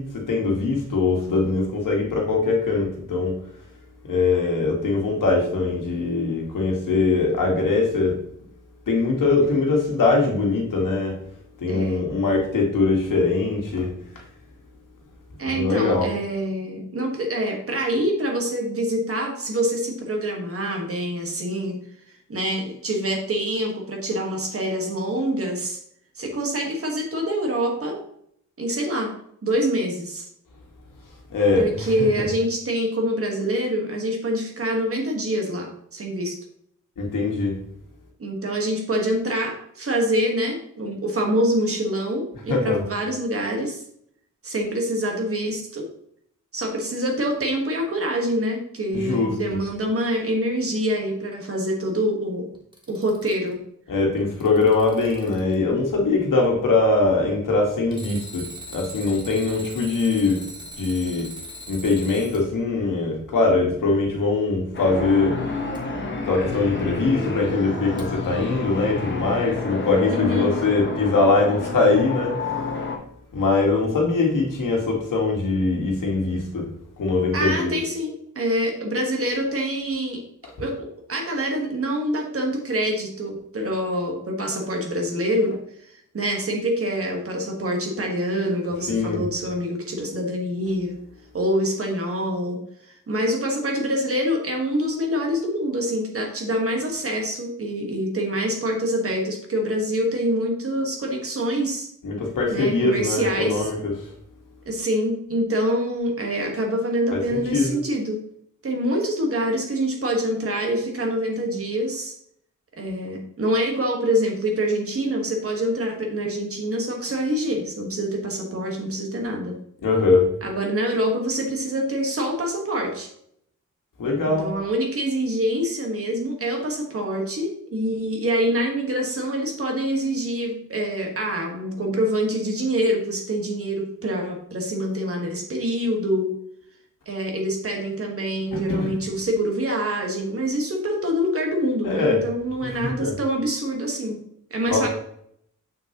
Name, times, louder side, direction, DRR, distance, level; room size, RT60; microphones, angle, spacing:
voice 1, 0.0-3.4 4.0-8.2 8.9-11.2 11.6-13.9 15.4-16.1 31.3-31.9 32.2-32.3 37.0-37.6 42.5-42.8 48.9-49.4 53.9-60.4 60.8-61.3 61.7-65.4 66.2-72.7 73.3-76.7 77.0-77.8 88.9-89.2 102.0-104.1 107.1-107.8 119.8-120.3 124.0-124.5 138.5-138.9 141.8-142.2 142.6-143.1 144.7-144.9, left 3 dB, 85° left, 0 dB, 1.6 m, -22 dB
voice 2, 11.7-12.1 15.4-21.8 22.3-25.8 26.2-28.0 28.6-29.1 29.4-30.3 31.6-36.4 38.2-43.8 44.4-45.9 46.5-52.5 52.9-53.6 70.1-70.5 77.3-80.2 80.6-85.6 85.9-91.0 91.3-101.9 102.5-103.7 104.6-108.2 108.6-112.1 112.8-119.5 120.4-123.1 124.4-136.3 137.1-144.2 144.5-144.9, equal, 45° right, 2 dB, 1.5 m, -25 dB
Alarm, 52.6-53.5 54.2-55.6 57.9-62.4 65.7-65.8 68.0-68.1, right 1 dB, 15° right, 1.3 m, -40 dB
sound 1, 64.7-73.0, left 3 dB, 35° left, 1.1 m, -29 dB
7.0 x 6.4 x 2.9 m, 0.70 s
wide cardioid pair, 150°, 31 cm